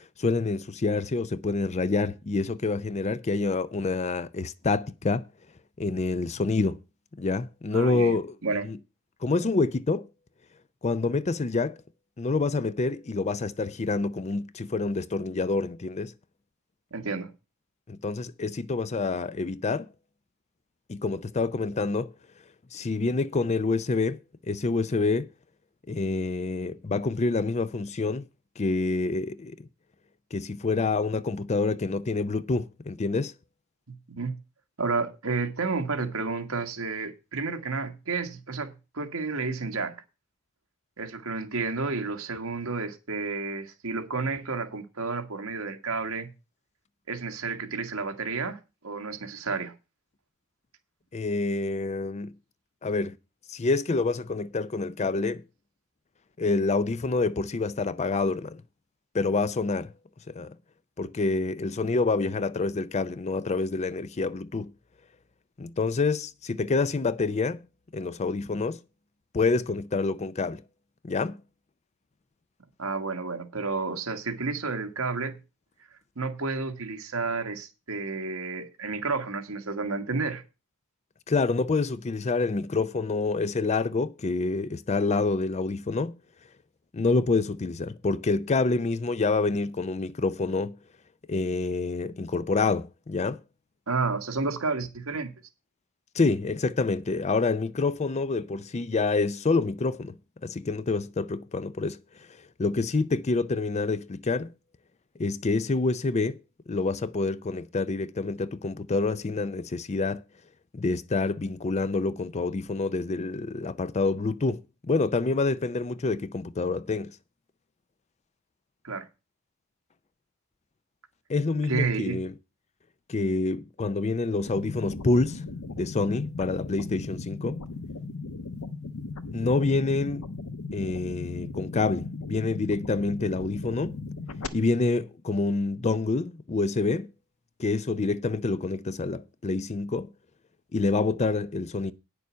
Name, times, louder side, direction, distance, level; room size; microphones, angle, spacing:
voice 1, 0.2-5.3 5.8-6.8 7.1-8.4 8.6-8.8 9.2-10.1 10.8-11.8 12.2-16.1 17.9-19.9 20.9-22.1 22.7-24.2 24.5-25.3 25.9-28.3 28.6-29.6 30.3-33.3 51.1-52.4 52.8-53.2 53.5-55.4 56.4-58.6 59.1-59.9 60.3-60.6 61.0-64.7 65.6-67.7 67.9-68.8 69.3-70.6 71.0-71.4 81.3-86.2 86.9-90.8 91.3-93.4 96.1-100.1 100.4-102.0 102.6-104.5 105.2-106.4 106.7-110.2 110.7-117.1 121.3-122.3 123.1-125.4 125.7-127.6 129.3-130.3 130.7-134.0 134.5-137.1 137.6-140.1 140.7-141.9, left 3 dB, 30° left, 0.5 m, -27 dB
voice 2, 7.7-8.7 16.9-17.3 33.9-34.4 34.8-40.0 41.0-46.3 47.1-49.7 72.8-75.4 76.2-80.4 93.9-95.3 118.8-119.1 121.7-122.2, right 4 dB, 70° right, 1.7 m, -31 dB
sound 1, 124.5-134.5, left 3 dB, 85° left, 1.0 m, -37 dB
9.6 x 6.8 x 6.2 m
head